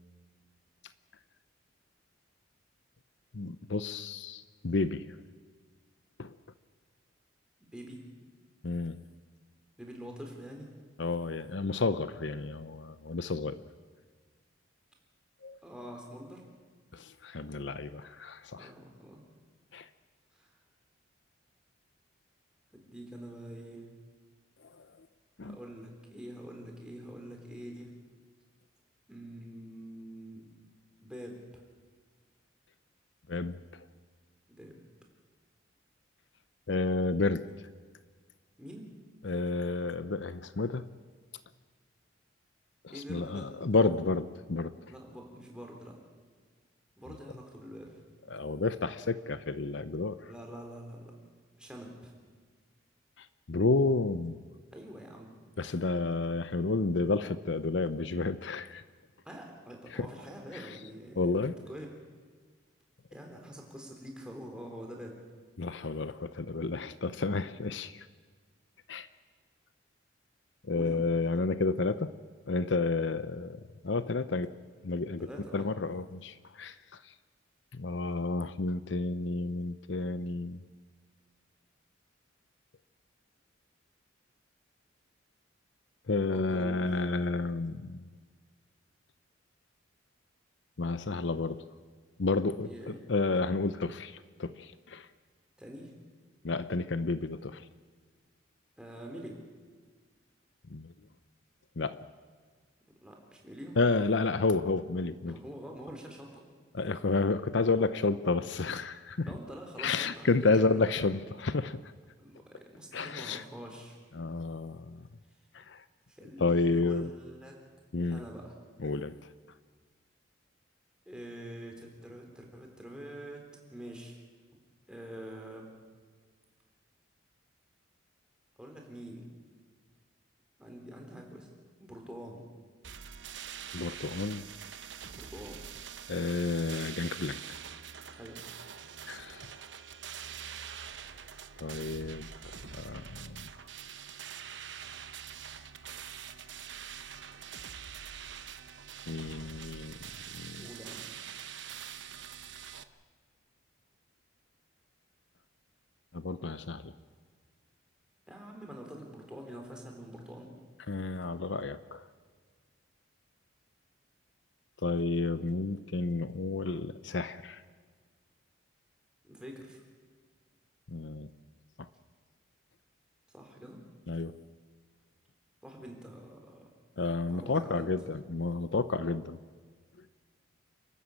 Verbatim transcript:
بص، بيبي. بيبي. مم. بيبي اللي هو طفل يعني. اه يعني مصغر، يعني هو هو لسه صغير. اه سمولدر. يا ابن اللعيبة. صح. اه اه. اديك انا بقى ايه. هقول لك ايه هقول لك ايه هقول لك ايه دي. مم... باب. باب. باب. آه برد. مين؟ آه ب- اسمه ايه ده؟ ايه اسمه ده؟ برد آه برد برد برد. لا ب... مش برد لا. برد ايه علاقته بالباب؟ هو بيفتح سكة في الجدار. لا لا لا لا لا. شنب. برو. ايوه يا عم. بس ده احنا بنقول دي ضلفة دولاب مش باب. اه هو في الحقيقة باب يعني. والله. تقييم. يعني على حسب قصة ليك فهو اه هو ده باب. لا حول ولا قوة إلا بالله. طب تمام ماشي. قول يلا. آه يعني أنا كده ثلاثة. أنت اه ثلاثة. أنا جبت ثلاثة تاني اه. مرة، اه ماشي. آه مين تاني مين تاني؟ فكر يلا. آه ما سهلة برضو. برضو. ايه آه هنقول طفل طفل. تاني. لا التاني كان بيبي، ده طفل. آه مليو. لا. لا مش مليو. آه لا لا، هو هو مليون ما مليون. هو اه ما هو اللي شال شنطة. آه كنت عايز أقول لك شنطة بس. شنطة لا خلاص شنطة كنت عايز حبيبي. أقول لك شنطة. مستحيل ما اعرفهاش. آه خليني طيب. اقول لك. مم. انا بقى. قول أنت. إيه تتربت تربت تربت ماشي. إيه اقول لك مين. عندي عندي حاجة كويسة. برتقان. برتقال. برتقان. آه جانك بلاك. ايوه صح. طيب. مين؟ قول يا عم. ده برضه سهلة. يا عم ما انا قلت لك برتقان يا في اسهل من برتقان. آه على رأيك. طيب ممكن نقول ساحر. فيجر. مم. صح. صح كده. أيوه. صاحبي انت. آه واحد متوقع واحد. جدا، م- متوقع جدا.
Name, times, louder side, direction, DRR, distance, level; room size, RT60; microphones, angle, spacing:
voice 1, 3.3-5.1 6.2-6.4 8.6-9.1 11.0-13.6 15.4-15.6 16.9-18.7 19.7-19.9 24.7-24.9 25.4-25.6 33.3-33.8 36.7-37.5 39.2-40.9 42.9-44.7 48.3-50.3 53.2-54.4 55.6-58.8 59.9-60.1 61.2-61.5 65.6-68.1 68.9-69.1 70.6-72.1 72.5-74.5 74.8-76.8 77.7-80.6 86.1-88.0 90.8-91.6 92.2-95.1 96.4-97.7 100.7-100.9 101.8-102.0 103.8-105.3 106.7-109.3 109.8-111.8 112.9-113.4 114.1-115.0 115.5-115.8 116.4-117.1 117.9-118.2 118.8-119.1 133.7-134.5 136.1-137.6 139.1-139.5 141.6-143.5 149.1-150.0 150.3-150.7 156.1-156.9 160.9-162.1 164.8-167.6 170.9-171.3 174.1-174.4 177.0-179.4, left 3 dB, 70° left, 13 dB, 0.7 m, -31 dB
voice 2, 7.6-8.0 9.8-10.7 15.6-16.5 18.6-19.2 20.3-20.5 22.7-23.8 25.4-27.9 29.1-30.4 31.0-31.4 34.5-34.8 38.6-38.9 42.9-43.5 44.8-45.9 47.0-48.0 50.2-51.1 51.6-52.1 54.7-55.3 59.2-61.9 63.1-65.1 70.7-71.1 75.2-75.7 86.3-86.9 92.6-93.0 95.6-95.9 98.8-99.4 103.0-103.8 105.2-106.4 109.3-111.0 112.2-114.0 116.1-117.6 118.1-118.6 121.1-123.4 123.7-124.2 124.9-125.7 128.6-129.3 130.6-131.5 131.8-132.4 135.2-135.6 138.2-138.6 150.6-151.1 158.3-160.5 169.2-169.8 173.3-173.8 175.6-176.7 177.3-177.8, equal, 5° right, 0 dB, 3.8 m, -46 dB
sound 1, 132.8-152.8, right 8 dB, 70° right, 0.9 m, -45 dB
29.0 x 13.0 x 8.6 m, 1.5 s
head